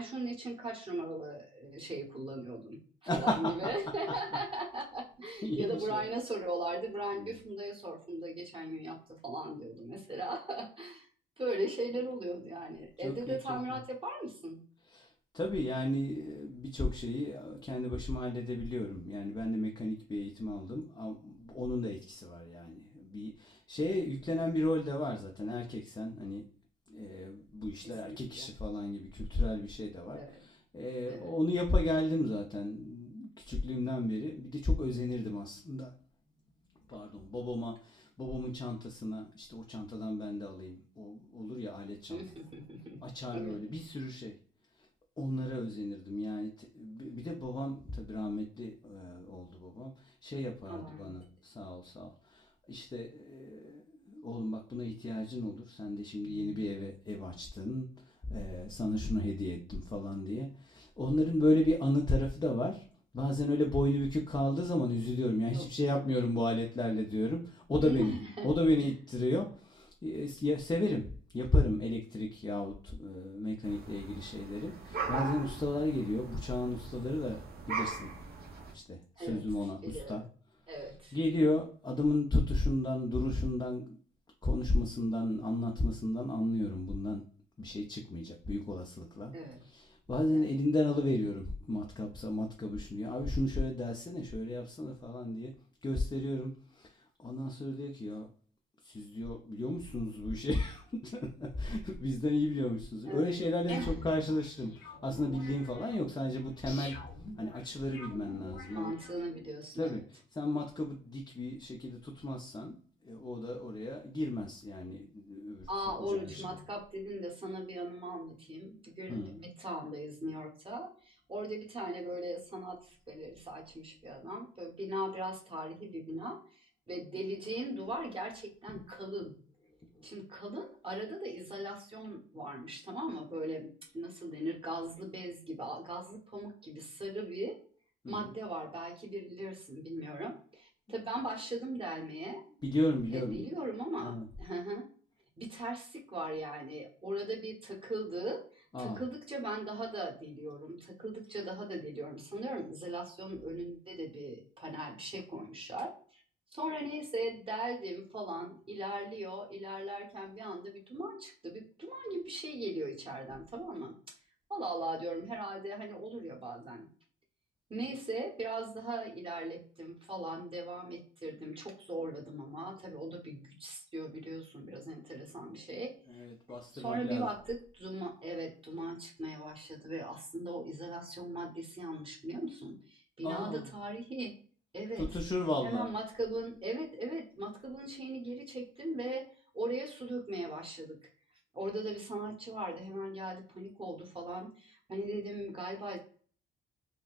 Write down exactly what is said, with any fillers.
şunun için kaç numaralı şeyi kullanıyordun falan gibi. Ya da Brian'a soruyorlardı. Brian bir Funda'ya sor. Funda geçen gün yaptı falan diyordu mesela. Böyle şeyler oluyordu yani. Evde Çok de iyi, çok iyi. tamirat yapar mısın? Tabii yani e, birçok şeyi kendi başıma halledebiliyorum. Yani ben de mekanik bir eğitim aldım. Ama onun da etkisi var yani. Bir şeye yüklenen bir rol de var zaten. Erkeksen hani e, bu işler erkek işi Kesinlikle. falan gibi kültürel bir şey de var. Evet, E, evet. Onu yapa geldim zaten küçüklüğümden beri. Bir de çok özenirdim aslında. Pardon, babama babamın çantasına işte o çantadan ben de alayım. O olur ya alet çantası. Açar Evet. böyle bir sürü şey. Onlara özenirdim yani t- bir de babam tabii rahmetli e, oldu babam şey yapardı Allah bana rahmet eylesin. sağ ol sağ ol işte e, oğlum bak buna ihtiyacın olur sen de şimdi yeni bir eve ev açtın e, sana şunu hediye ettim falan diye onların böyle bir anı tarafı da var bazen öyle boynu bükük kaldığı zaman üzülüyorum ya hiçbir Çok şey güzel. yapmıyorum bu aletlerle diyorum o da beni o da beni ittiriyor. E, ya- severim yaparım elektrik yahut e, mekanikle ilgili şeyleri. Bazen ustalar geliyor. Bu çağın ustaları da bilirsin. İşte sözüm Evet, ona bilirim. usta. Evet. Geliyor adamın tutuşundan, duruşundan, konuşmasından, anlatmasından anlıyorum. Bundan bir şey çıkmayacak büyük olasılıkla. Evet, Bazen evet. elinden alıveriyorum matkapsa matkabı şunu. Ya abi şunu şöyle dersene, şöyle yapsana falan diye gösteriyorum. Ondan sonra diyor ki ya siz diyor biliyor musunuz bu işi? Bizden iyi biliyormuşsunuz. Öyle Evet. şeylerle de çok karşılaştım. Aslında bildiğim falan yok. Sadece bu temel hani açıları bilmen lazım. O, Mantığını biliyorsun, tabii evet. sen matkabı dik bir şekilde tutmazsan e, o da oraya girmez yani öbür Aa sokacağın Oruç, şey. matkap dedin de sana bir anımı anlatayım. Bir gün Hı. Midtown'dayız, New York'ta. Orada bir tane böyle sanat galerisi açmış bir adam. Böyle bina biraz tarihi bir bina. Ve deleceğin duvar gerçekten kalın. Şimdi kalın, arada da izolasyon varmış, tamam mı? Böyle nasıl denir, gazlı bez gibi, gazlı pamuk gibi sarı bir Hı hı. madde var. Belki bilirsin, bilmiyorum. Tabii ben başladım delmeye. Biliyorum E, biliyorum. deliyorum ama Evet. bir terslik var yani. Orada bir takıldı. Aa. Takıldıkça ben daha da deliyorum. Takıldıkça daha da deliyorum. Sanıyorum izolasyonun önünde de bir panel bir şey koymuşlar. Sonra neyse deldim falan ilerliyor. İlerlerken bir anda bir duman çıktı. Bir duman gibi bir şey geliyor içeriden, tamam mı? Allah Allah diyorum, herhalde hani olur ya bazen. Neyse biraz daha ilerlettim falan, devam ettirdim. Çok zorladım ama tabii o da bir güç istiyor, biliyorsun, biraz enteresan bir şey. Evet bastırmak Sonra bir lazım. baktık duman, evet, duman çıkmaya başladı ve aslında o izolasyon maddesi yanmış, biliyor musun? Aa. Binada tarihi, evet. Tutuşur Hemen valla. matkabın, evet evet, matkabın şeyini geri çektim ve oraya su dökmeye başladık. Orada da bir sanatçı vardı, hemen geldi, panik oldu falan. Hani dedim galiba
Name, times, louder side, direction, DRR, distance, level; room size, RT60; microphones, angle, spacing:
voice 1, 0.0-11.1 11.4-14.6 27.8-28.5 30.1-30.4 31.1-31.3 42.1-43.0 43.3-43.6 50.7-51.2 65.5-66.1 67.8-68.5 79.2-79.4 79.8-80.2 80.7-81.2 89.3-89.6 90.3-90.4 103.1-103.9 108.7-110.0 115.7-126.6 126.9-129.4 130.0-137.6 138.1-142.4 143.1-144.9 145.4-156.2 156.5-164.1 164.5-166.9 167.7-176.2 176.7-184.3 184.7-185.0 185.6-189.3 189.5-191.0 191.5-196.0, right 1 dB, 25° right, 0 dB, 1.3 m, -39 dB
voice 2, 3.1-3.7 4.1-4.4 5.4-6.0 7.1-7.4 13.0-13.8 14.8-26.5 26.9-35.9 36.9-42.2 43.0-44.4 44.8-44.9 45.2-62.8 63.1-68.1 68.4-78.1 78.7-80.2 80.7-84.0 84.4-87.2 87.6-95.5 95.8-98.3 98.8-107.0 107.4-109.2 109.7-112.8 113.0-116.6 119.1-119.4 128.8-128.9 129.9-130.1 138.0-138.3 142.5-143.5 144.0-144.3 148.7-149.1 163.3-163.4 176.0-177.3 183.2-183.7 185.0-185.9, left 1 dB, 20° left, 0 dB, 0.6 m, -34 dB
sound 1, 73.6-78.7, right 4 dB, 50° right, 1.0 m, -40 dB
sound 2, 103.7-109.5, left 3 dB, 75° left, 1.4 m, -47 dB
4.0 x 2.2 x 2.4 m, 0.44 s
cardioid pair, 90°, 20 cm